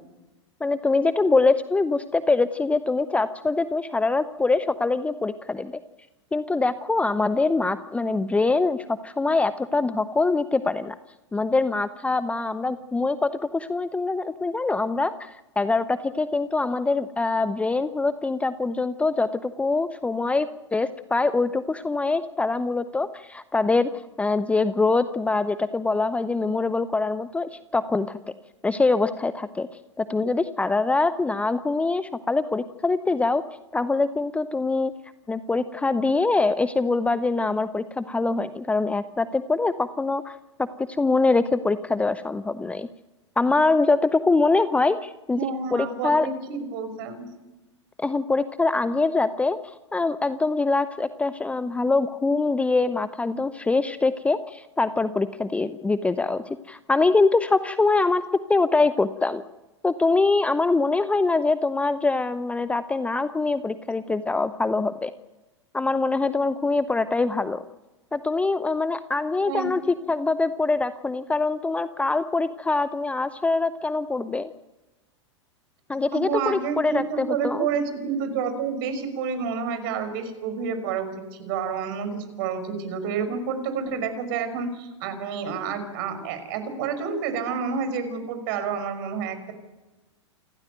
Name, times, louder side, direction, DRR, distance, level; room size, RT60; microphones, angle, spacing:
voice 1, 0.6-5.8 6.3-11.0 11.3-23.9 24.2-28.2 28.6-29.7 30.0-33.4 33.7-34.9 35.3-40.7 41.0-42.9 43.4-46.3 48.0-49.6 49.9-58.2 58.5-59.4 59.8-65.1 65.7-67.6 68.1-69.8 70.1-74.5 75.9-77.7, left 3 dB, 10° left, 14 dB, 0.8 m, -24 dB
voice 2, 45.3-47.3 69.4-69.7 76.1-76.8 77.1-89.5, right 6 dB, 50° right, 10 dB, 5.3 m, -29 dB
28.5 x 14.5 x 9.3 m, 1.1 s
figure-of-eight pair, 95°, 15 cm